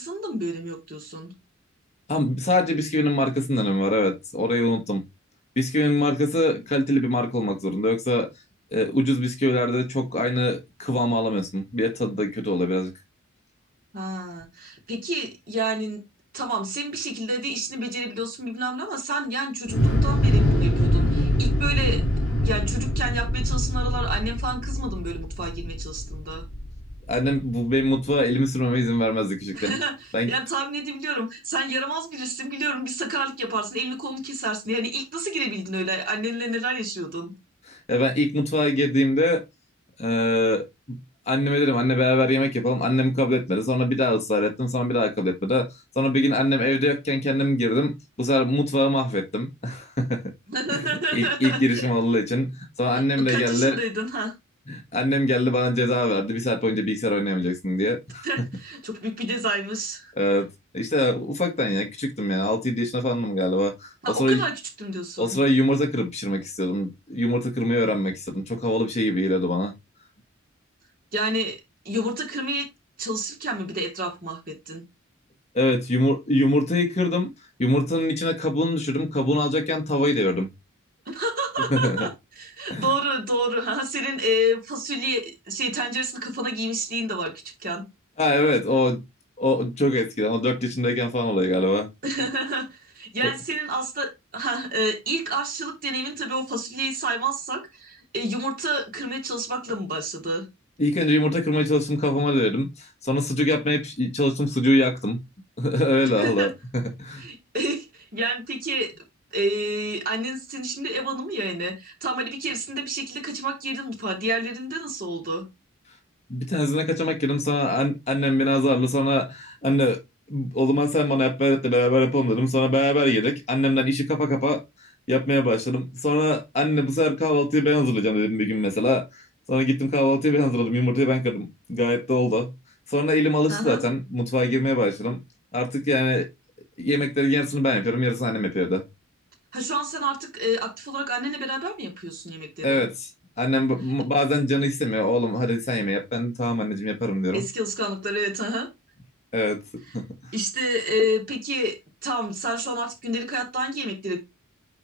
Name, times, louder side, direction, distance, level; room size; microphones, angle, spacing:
voice 1, 0.0-1.3 13.9-16.0 16.3-22.0 22.4-26.4 29.5-37.3 50.5-51.9 52.9-54.3 58.2-60.1 64.0-65.4 71.1-71.6 71.8-72.7 73.0-74.8 81.1-87.3 87.6-87.9 92.0-100.5 106.0-106.5 107.2-108.9 109.3-115.5 133.5-133.8 139.5-142.8 147.3-148.7 150.3-154.2, right 1 dB, 45° right, 2.9 m, -29 dB
voice 2, 2.1-5.0 5.6-8.3 8.7-12.9 27.1-29.8 30.1-30.3 37.7-39.4 40.0-41.0 41.3-45.7 45.9-50.3 50.7-53.8 54.7-58.3 60.2-64.4 65.2-69.7 75.5-77.3 77.6-80.5 81.7-82.1 82.7-82.9 88.2-89.0 89.4-91.9 93.2-93.3 100.8-105.2 105.6-107.3 116.3-120.0 120.3-129.2 129.5-132.5 132.9-135.2 135.5-136.3 136.8-138.8 142.6-143.1 143.4-147.4 149.3-149.6 149.9-150.3, left 1 dB, 35° left, 1.5 m, -23 dB
Thunder / Explosion, 19.7-27.9, equal, 65° left, 4.8 m, -24 dB
9.5 x 4.6 x 3.1 m
head